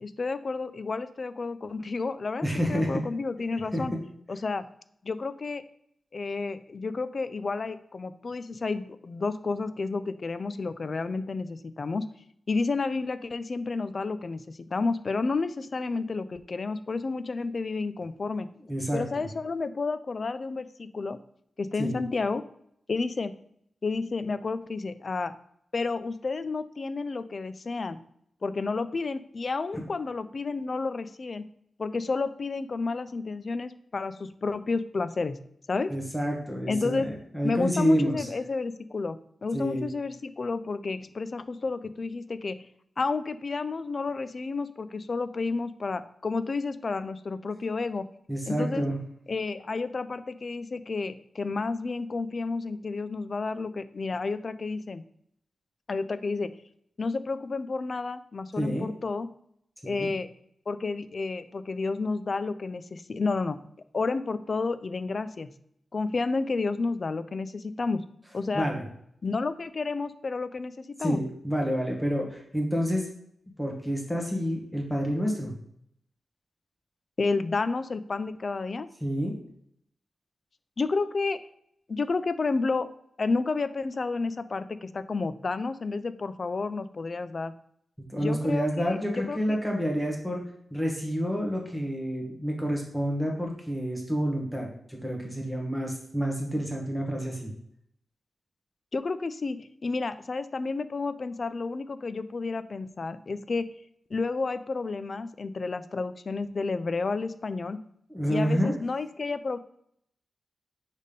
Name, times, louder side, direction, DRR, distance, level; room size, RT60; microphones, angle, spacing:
voice 1, 0.0-3.9 4.3-4.7 5.0-5.6 6.1-12.1 12.5-18.5 18.9-21.2 21.6-22.4 22.9-23.3 23.8-25.3 25.7-28.0 28.4-31.4 31.8-35.4 35.7-35.9 36.7-37.1 37.4-42.6 43.0-48.1 48.5-48.8 49.3-55.0 55.9-56.5 57.0-59.3 59.8-60.3 60.7-63.6 63.9-65.5 65.9-68.0 68.3-68.7 69.2-71.2 77.2-78.9 80.8-81.4 81.9-82.9 83.2-87.5 88.2-89.6 98.9-103.6 104.1-107.8 108.3-109.6, left 3 dB, 40° left, 13 dB, 0.4 m, -31 dB
voice 2, 2.4-3.0 3.7-3.8 18.7-19.2 21.8-22.0 35.9-38.3 39.5-39.9 48.3-49.0 58.6-58.9 59.8-60.1 68.5-68.8 71.0-73.1 73.6-75.5 79.0-79.3 88.1-90.4 90.7-97.5 108.1-108.7, equal, 5° left, -1 dB, 1.5 m, -28 dB
6.5 x 3.5 x 5.2 m, 0.70 s
wide cardioid pair, 160°, 0 cm